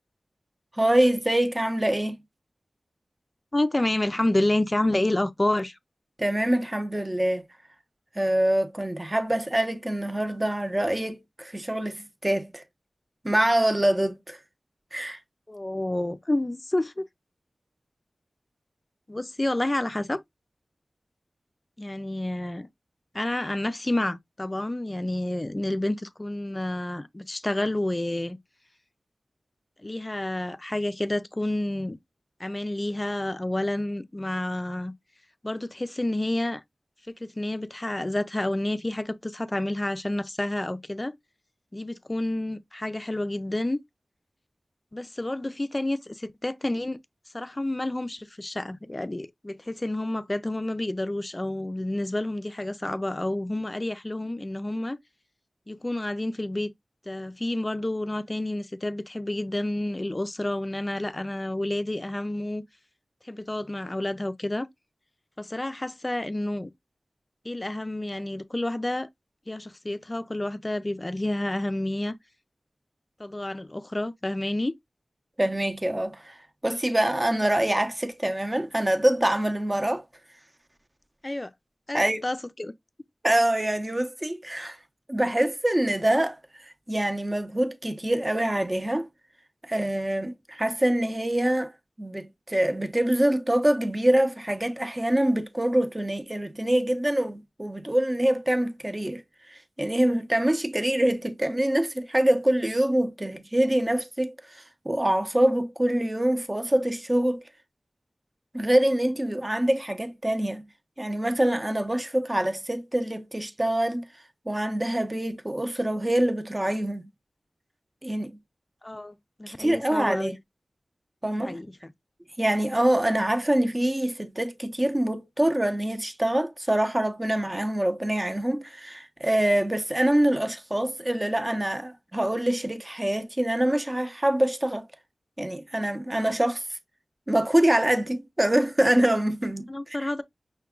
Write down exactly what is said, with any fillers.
هاي، ازيك؟ عاملة ايه؟ اه تمام الحمد لله. انتي عاملة ايه الأخبار؟ تمام الحمد لله. آه كنت حابة أسألك النهاردة عن رأيك في شغل الستات، مع ولا ضد؟ اوه بصي والله على حسب. يعني آه، أنا عن نفسي مع طبعا، يعني إن البنت تكون آه، بتشتغل وليها حاجة كده تكون أمان ليها أولا، مع برضو تحس إن هي فكرة إن هي بتحقق ذاتها، أو إن هي في حاجة بتصحى تعملها عشان نفسها أو كده. دي بتكون حاجة حلوة جدا. بس برضو في تانية ستات تانيين صراحة مالهمش في الشقة، يعني بتحس ان هم بجد هم ما بيقدروش، او بالنسبة لهم دي حاجة صعبة، او هم اريح لهم ان هم يكونوا قاعدين في البيت. آه، في برضو نوع تاني من الستات بتحب جدا الأسرة، وان انا لا انا ولادي اهم، تحب تقعد مع اولادها وكده. فصراحة حاسة انه ايه الاهم، يعني كل واحدة ليها شخصيتها، وكل واحدة بيبقى ليها أهمية تضغى عن الأخرى، فاهماني؟ فهميكي اه. بصي بقى، أنا رأيي عكسك تماما، أنا ضد عمل المرأة. ايوه، انا كنت أيوة. اقصد كده. اه يعني بصي، بحس إن ده يعني مجهود كتير قوي عليها. آه، حاسة إن هي بت بتبذل طاقة كبيرة في حاجات أحيانا بتكون روتينية روتينية جدا، وب- وبتقول إن هي بتعمل كارير. يعني هي ما بتعملش كارير، انت بتعملي نفس الحاجة كل يوم وبتجهدي نفسك وأعصابك كل يوم في وسط الشغل، غير ان انت بيبقى عندك حاجات تانية. يعني مثلا انا بشفق على الست اللي بتشتغل وعندها بيت وأسرة وهي اللي بتراعيهم، يعني اه ده كتير حقيقي قوي صعب قوي. عليها. فاهمة؟ حقيقي فعلا. يعني اه انا عارفة ان في ستات كتير مضطرة ان هي تشتغل، صراحة ربنا معاهم وربنا يعينهم. آه بس انا من الاشخاص اللي لا، انا هقول لشريك حياتي ان انا مش ع- حابة اشتغل. يعني انا انا شخص مجهودي على قدي انا انا مفرهدة.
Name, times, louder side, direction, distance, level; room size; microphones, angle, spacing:
voice 1, 0.8-2.2 6.2-7.4 8.2-12.6 13.2-14.4 14.9-15.2 75.4-76.4 76.6-80.0 81.9-82.2 83.2-84.8 85.1-89.1 89.7-91.7 92.0-99.2 99.5-107.4 108.5-110.6 111.0-114.1 114.5-117.1 118.0-118.4 119.5-120.3 121.2-121.6 122.4-134.9 135.4-136.6 137.3-140.1, right 1 dB, 20° right, 0.7 m, -25 dB
voice 2, 3.5-5.8 15.5-17.0 19.1-20.2 21.8-22.7 23.1-28.4 29.8-32.0 32.4-34.9 35.4-36.6 37.1-41.2 41.7-43.8 44.9-47.0 47.3-55.0 55.7-56.7 57.1-62.6 63.2-64.7 65.4-66.7 67.4-69.1 69.5-72.2 73.2-74.7 81.2-81.5 81.9-82.7 118.8-120.4 121.4-121.9 139.7-140.2, left 1 dB, 25° left, 0.5 m, -29 dB
5.7 x 2.2 x 3.7 m
wide cardioid pair, 75°, 0 cm